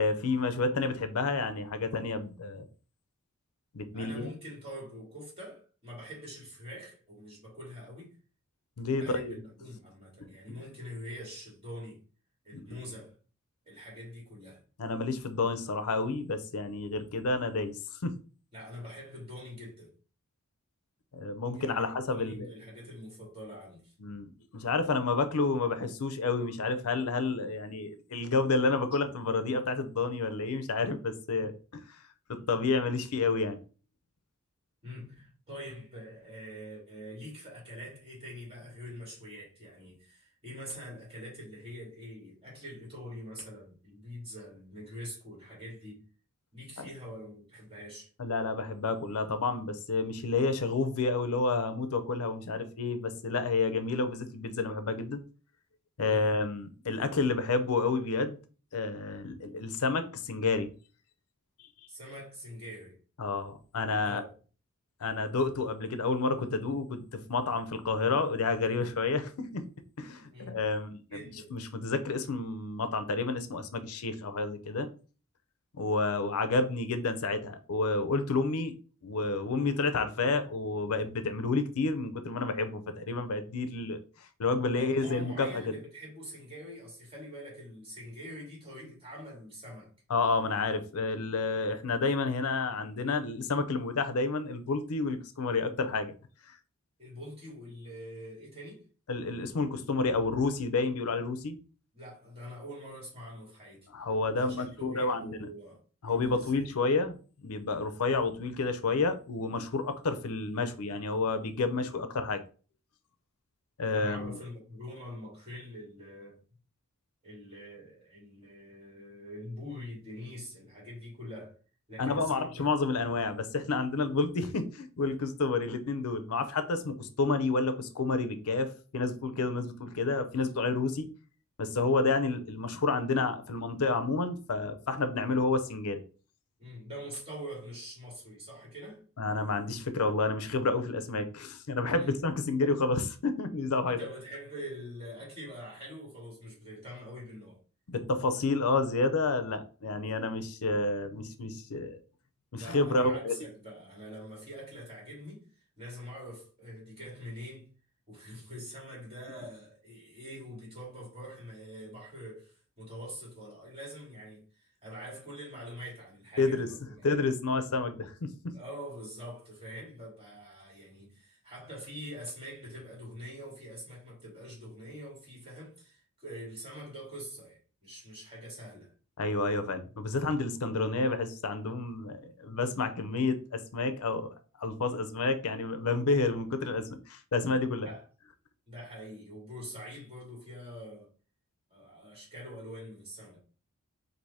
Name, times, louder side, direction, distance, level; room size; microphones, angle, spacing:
voice 1, 0.0-2.7 3.7-4.3 8.8-9.4 10.5-10.6 12.5-12.6 14.8-18.1 21.1-22.5 24.0-31.8 32.3-33.6 46.8-46.9 48.2-55.2 56.0-58.4 58.7-60.7 63.2-64.2 65.0-69.6 70.0-71.2 71.5-74.9 75.7-78.7 79.0-84.0 84.4-85.7 90.1-96.1 96.5-96.6 99.1-101.6 103.9-105.4 106.0-107.2 107.4-112.4 113.8-114.4 122.0-131.1 131.6-136.0 139.2-144.0 147.9-152.0 152.5-153.3 166.4-166.7 167.0-168.3 179.2-184.3 184.6-187.9, left 3 dB, 75° left, 0.6 m, -30 dB
voice 2, 3.9-8.1 9.0-12.0 12.4-13.2 13.6-14.6 18.5-19.9 21.5-23.9 34.8-46.0 46.5-48.1 56.1-56.4 61.9-63.0 64.0-64.3 70.3-70.6 71.1-71.5 84.8-89.9 97.0-98.9 101.9-103.9 104.3-106.7 113.9-116.4 117.2-121.6 121.9-122.7 123.9-124.0 136.6-139.0 141.9-142.4 143.8-147.6 152.6-155.4 155.8-157.7 158.1-167.1 168.5-178.9 187.8-188.0 188.7-191.1 191.7-193.4, equal, 25° right, 2.4 m, -44 dB
4.7 x 2.7 x 4.1 m
head